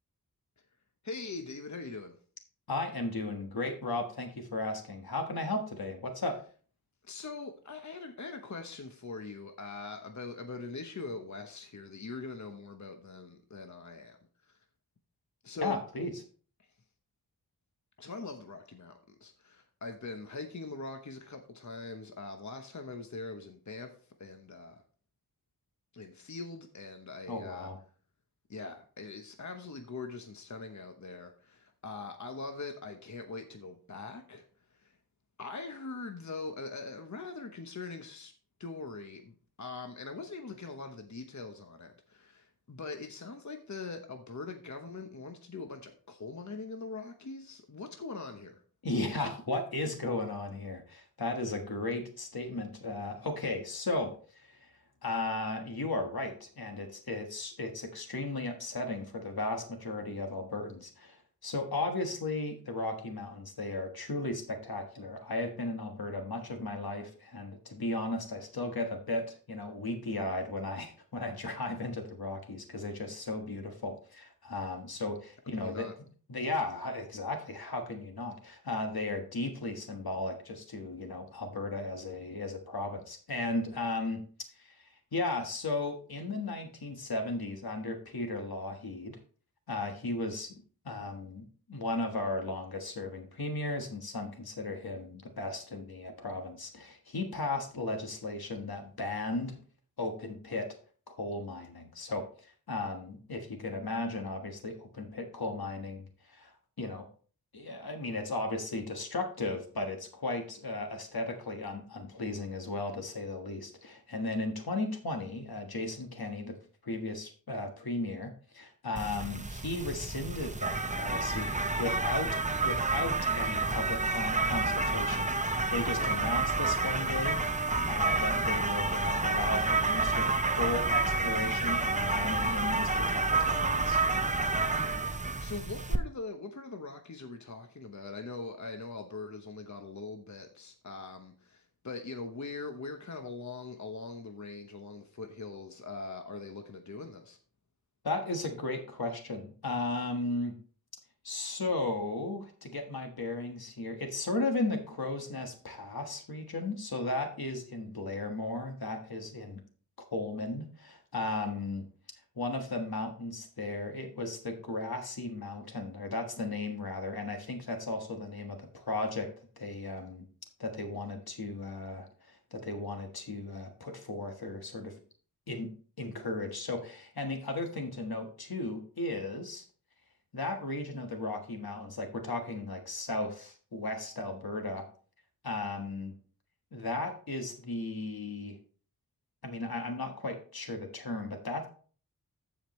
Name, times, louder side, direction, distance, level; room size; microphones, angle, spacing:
voice 1, 1.0-2.2 7.0-14.2 14.5-14.6 15.4-15.8 18.0-24.8 25.9-27.7 28.5-34.4 34.7-34.9 35.4-38.3 38.6-48.6 75.6-75.9 126.0-126.2 135.4-147.4, left 3 dB, 50° left, 0.9 m, -42 dB
voice 2, 2.7-6.4 15.6-16.1 27.3-27.8 48.8-54.7 55.0-75.9 76.3-84.2 84.6-89.2 89.7-90.6 90.8-99.6 100.0-100.8 101.1-102.3 102.7-107.1 107.5-116.5 116.8-122.4 122.6-134.0 148.0-150.6 151.2-159.6 160.1-161.8 162.4-169.3 169.6-170.2 170.6-174.9 175.5-175.7 176.0-179.6 180.3-184.9 185.4-186.1 186.7-188.6 189.4-191.7, left 2 dB, 80° left, 1.5 m, -35 dB
sound 1, 119.0-136.0, right 3 dB, 20° right, 0.7 m, -29 dB
15.0 x 5.0 x 3.1 m
wide cardioid pair, 70°, 36 cm